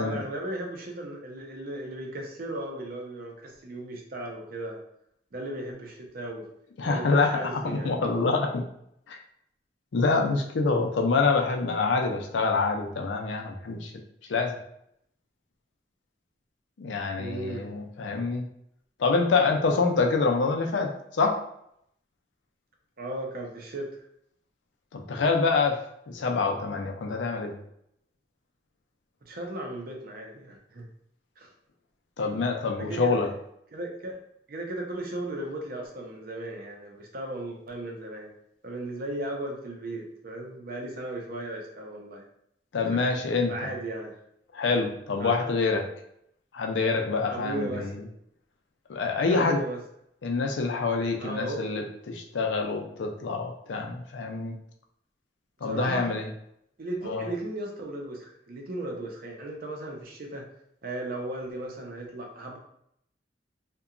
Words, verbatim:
انا ما بيحبوا الشتاء، اللي, اللي اللي بيكسلوا قوي، اللي هو بيبقى مكسل يوم يشتغل وكده، ده اللي بيحب الشتاء قوي، ما بيبقاش لا يا عايز عم يعني. والله. لا مش كده، طب ما انا بحب، انا عادي بشتغل عادي وتمام يعني، بحب الشتاء مش لازم امم. يعني، فاهمني. طب انت انت صمت اكيد رمضان اللي فات صح؟ اه كان في الشتاء. طب تخيل بقى في سبعة وثمانية كنت هتعمل ايه؟ كنتش هطلع من بيتنا عادي يعني. طب ما طب انا كده كده وشغلك؟ كده كده كده كده كل شغل ريموتلي اصلا من زمان يعني، بشتغل اونلاين من زمان، فبالنسبه لي اقعد في البيت فاهم، بقالي سنه وشويه بشتغل اونلاين. طب ماشي انت. فعادي يعني. حلو، طب اه. واحد غيرك، حد غيرك بقى ابويا فاهم بس. بي... اي حد، ابويا بس. الناس اللي حواليك، الناس اه. اللي بتشتغل وبتطلع وبتعمل، فاهمني. طب ده هيعمل بصراحه ايه؟ الاثنين اه. الاثنين يا اسطى ولاد وسخ، الاثنين ولاد وسخ يعني. انت مثلا في الشتاء، آه، لو والدي مثلا هيطلع هبقى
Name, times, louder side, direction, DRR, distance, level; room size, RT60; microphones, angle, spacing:
voice 1, 0.0-4.8 5.3-6.5 6.8-8.1 17.1-17.7 23.0-23.9 29.3-30.9 31.4-31.5 32.8-33.2 33.7-34.2 34.5-38.3 38.6-42.2 42.8-43.1 43.5-44.2 45.2-45.4 47.3-47.9 49.3-49.8 51.2-51.7 55.6-56.1 56.8-60.4 60.8-62.6, right 1 dB, 55° right, 1 dB, 0.6 m, -36 dB
voice 2, 6.8-8.6 9.1-9.2 9.9-13.9 14.3-14.6 16.8-18.4 19.0-21.4 24.9-25.8 26.1-27.6 32.2-33.3 42.7-43.7 44.5-45.8 46.5-48.0 48.9-49.6 50.2-54.5 55.6-56.3 57.0-57.3, left 4 dB, 85° left, 3 dB, 0.4 m, -26 dB
2.8 x 2.2 x 2.5 m, 0.74 s
head